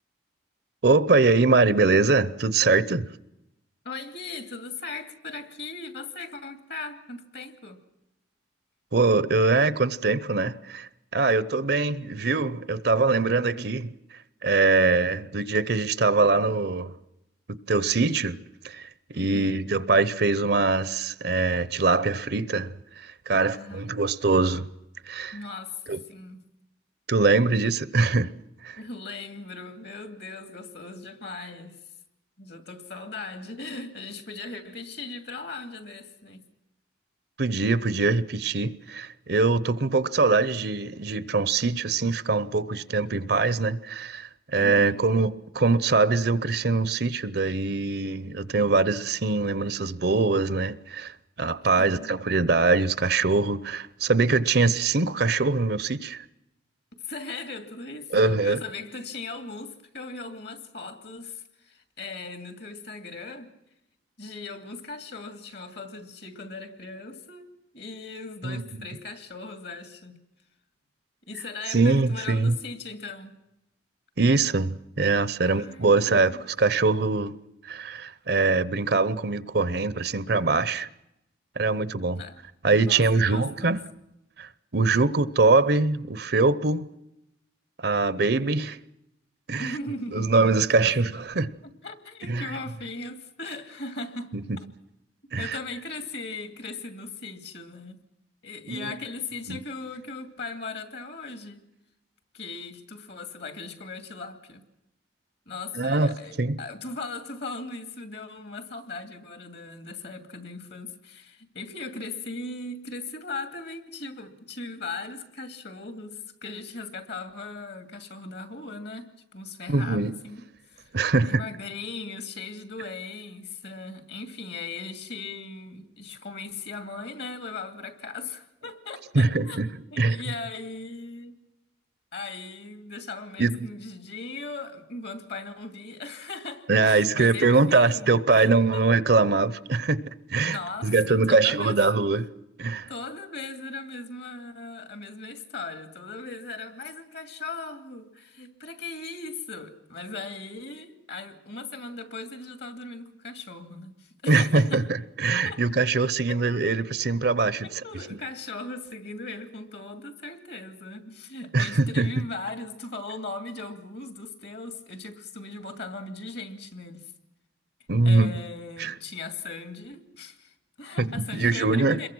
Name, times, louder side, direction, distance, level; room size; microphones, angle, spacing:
voice 1, 0.8-3.1 8.9-13.9 14.4-16.9 17.7-18.4 18.6-18.9 19.1-22.7 23.0-24.7 25.1-25.3 25.9-26.0 27.1-28.3 28.6-28.8 37.4-56.2 58.1-58.6 68.4-68.6 71.7-72.6 74.2-77.4 77.7-80.9 81.6-82.2 82.6-83.8 84.4-86.9 87.8-88.8 89.5-89.8 90.1-91.5 92.3-92.5 94.3-94.4 95.3-95.6 98.7-98.9 99.5-99.6 105.7-106.6 119.7-120.1 120.9-121.4 129.1-129.7 130.0-130.2 133.4-133.7 136.7-140.0 140.3-142.3 142.6-142.9 154.3-157.7 161.5-162.1 167.9-168.3 168.8-168.9 171.0-171.1 171.3-172.0, right 3 dB, 55° right, 0.7 m, -23 dB
voice 2, 3.8-7.8 19.1-19.6 23.4-23.9 25.3-26.5 28.7-31.8 32.4-36.4 44.6-45.0 51.8-52.2 57.0-63.5 64.2-67.5 67.7-70.2 71.3-73.3 75.4-76.4 82.2-82.4 82.8-83.8 89.6-90.5 90.8-91.2 91.6-94.7 95.4-98.0 98.4-101.7 102.3-104.6 105.5-120.4 120.7-120.9 121.2-129.6 129.9-131.4 132.1-138.9 140.4-141.8 142.9-154.8 155.4-155.6 156.3-156.4 157.6-167.1 168.0-172.1, left 3 dB, 55° left, 2.6 m, -38 dB
27.0 x 22.5 x 6.2 m
head